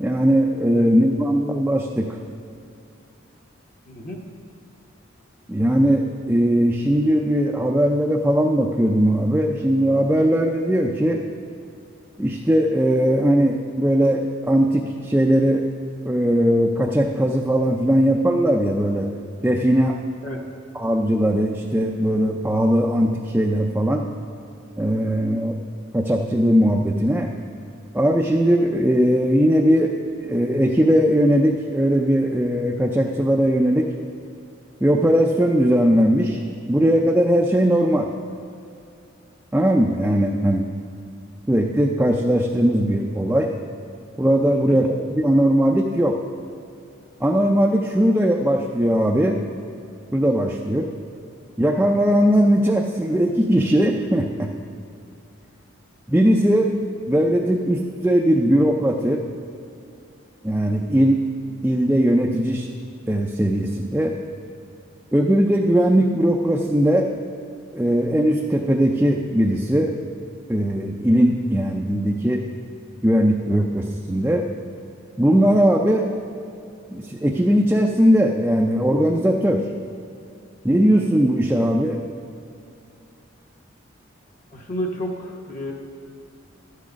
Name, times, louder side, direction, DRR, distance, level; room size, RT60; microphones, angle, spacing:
voice 1, 0.0-2.2 5.5-11.2 12.2-15.6 16.0-19.1 19.4-20.0 20.7-24.0 24.8-25.6 25.9-27.3 27.9-29.9 30.2-33.9 34.8-36.4 36.7-38.1 39.5-40.7 41.5-43.5 44.2-46.2 47.2-49.4 50.1-50.9 51.6-54.5 56.1-56.7 57.1-59.2 60.4-61.2 61.6-62.7 63.1-64.1 65.1-67.1 67.7-69.9 70.5-72.4 73.0-74.5 75.2-76.1 76.9-79.6 80.6-82.0, equal, 10° right, 0 dB, 0.4 m, -19 dB
voice 2, 3.9-4.2 20.2-20.4 44.5-44.8 84.5-85.7, equal, 40° left, 0 dB, 0.9 m, -31 dB
11.0 x 8.4 x 5.1 m, 2.4 s
head